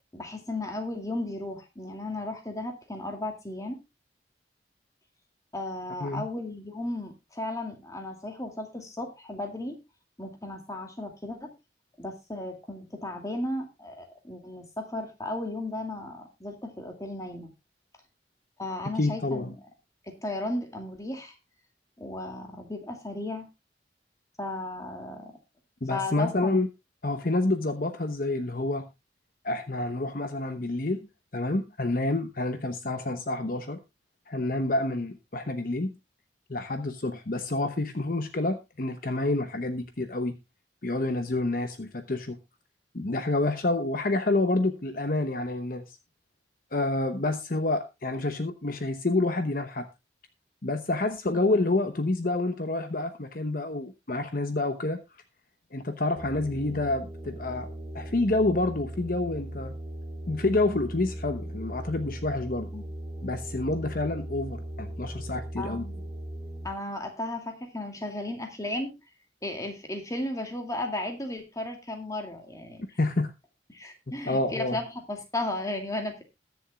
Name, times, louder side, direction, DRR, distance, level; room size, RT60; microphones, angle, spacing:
voice 1, 0.1-3.8 5.5-9.8 10.2-11.6 12.0-17.5 18.6-19.5 20.0-21.3 22.0-23.5 24.4-25.3 25.9-26.6 27.4-27.5 51.3-51.4 62.7-62.9 65.6-66.1 66.6-69.0 69.4-72.8 73.7-76.2, left 1 dB, 20° left, 4 dB, 2.4 m, -35 dB
voice 2, 19.0-19.5 25.8-26.7 27.0-28.9 29.4-31.1 31.3-33.8 34.3-35.9 36.5-40.4 40.8-42.4 42.9-45.9 46.7-49.9 50.6-55.2 55.7-57.7 57.9-59.7 60.3-62.7 63.2-65.8 73.0-73.3 74.1-74.8, left 2 dB, 50° left, 8 dB, 0.9 m, -28 dB
sound 1, 56.2-66.7, right 1 dB, 20° right, 3.0 m, -38 dB
21.5 x 7.2 x 2.4 m, 0.24 s
head